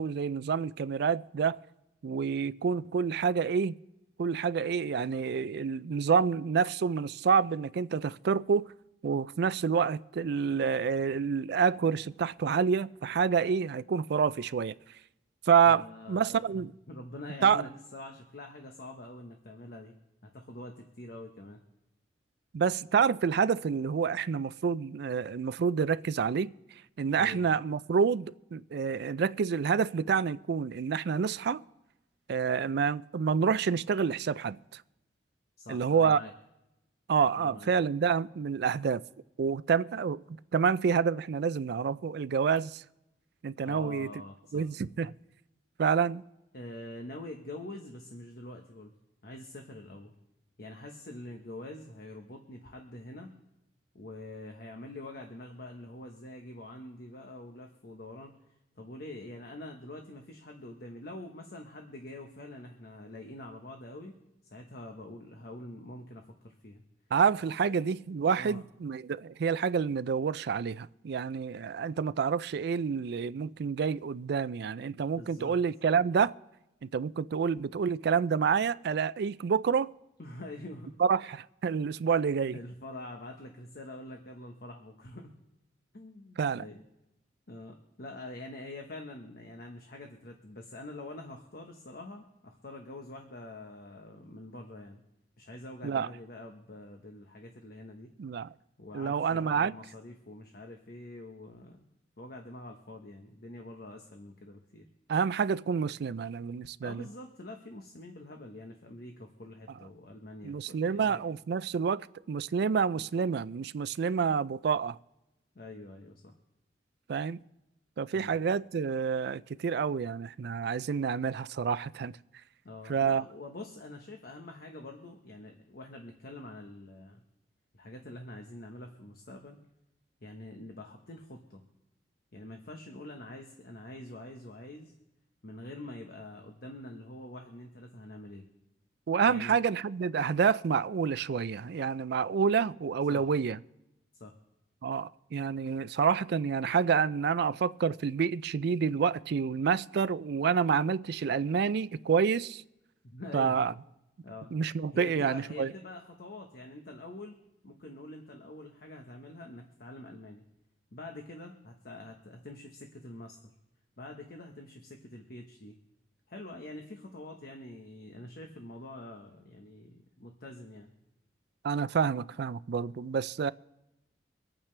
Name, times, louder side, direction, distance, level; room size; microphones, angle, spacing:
voice 1, 0.0-1.6 2.0-3.8 4.2-8.7 9.0-14.7 15.5-16.7 17.4-17.6 22.5-26.5 27.0-31.6 32.3-34.8 35.7-36.2 37.1-39.0 39.4-40.2 40.5-42.8 43.4-44.1 44.5-45.1 45.8-46.2 67.1-76.3 76.8-79.9 81.0-82.6 86.4-86.6 95.8-96.1 98.2-98.5 98.9-99.7 105.1-107.1 110.4-115.0 117.1-117.4 118.0-122.1 122.9-123.2 139.1-143.6 144.8-152.6 153.3-153.7 154.5-155.7 171.6-173.5, right 6 dB, 65° right, 0.4 m, -28 dB
voice 2, 15.6-19.9 20.2-21.6 27.2-27.4 35.6-36.3 37.3-37.7 43.6-44.6 46.5-48.9 49.2-50.1 50.6-53.3 53.9-64.2 64.4-66.8 67.6-67.7 68.4-68.6 75.1-75.6 80.2-81.0 82.5-85.3 85.9-86.8 87.5-95.0 95.4-98.1 98.8-101.9 102.2-104.9 106.8-111.2 115.5-116.3 118.1-118.3 122.6-127.2 127.7-129.6 130.2-131.6 132.3-134.9 135.4-138.4 139.3-139.6 143.1-143.3 144.2-144.3 153.0-153.7 154.2-154.5 154.9-157.3 157.6-160.4 160.9-163.5 164.0-165.7 166.3-170.9, left 1 dB, 60° left, 1.1 m, -45 dB
25.0 x 8.9 x 3.3 m
head